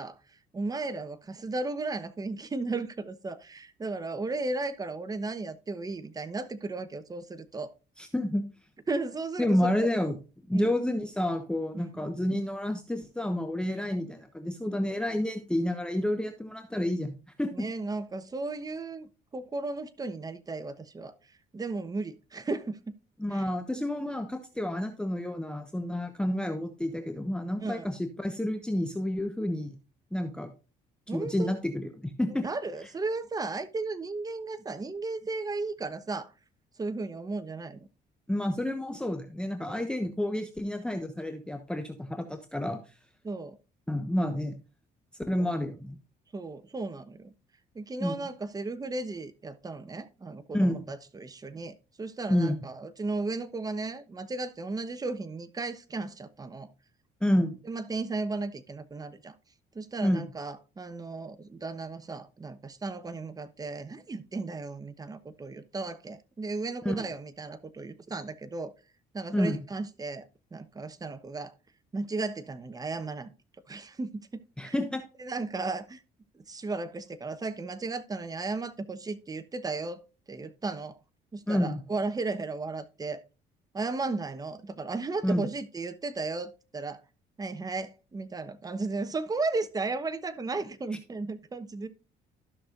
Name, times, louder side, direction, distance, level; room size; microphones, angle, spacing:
voice 1, 0.0-7.7 8.9-9.7 10.5-10.7 11.7-12.0 13.7-13.9 17.5-21.1 21.5-23.0 23.3-23.4 27.6-27.9 31.1-31.6 32.3-36.3 36.8-37.8 39.7-39.8 43.2-43.6 45.3-45.5 46.3-47.3 47.7-56.7 57.6-59.3 59.7-68.7 69.1-71.5 71.9-73.3 73.7-74.7 75.2-76.0 76.5-80.0 80.3-81.0 81.3-83.2 83.7-87.0 87.4-91.9, right 3 dB, 20° right, 1.0 m, -35 dB
voice 2, 8.0-8.4 9.4-10.2 10.5-17.1 17.4-17.7 23.2-29.8 30.1-30.5 31.1-32.5 38.3-42.8 43.9-44.6 45.3-46.0 48.0-48.2 50.5-50.8 52.3-52.6 57.2-57.6 60.0-60.2 66.8-66.9 69.3-69.6 74.6-75.0 81.5-81.8 85.2-85.5, left 1 dB, 5° left, 1.0 m, -29 dB
14.5 x 6.1 x 2.5 m
cardioid pair, 110°, 17 cm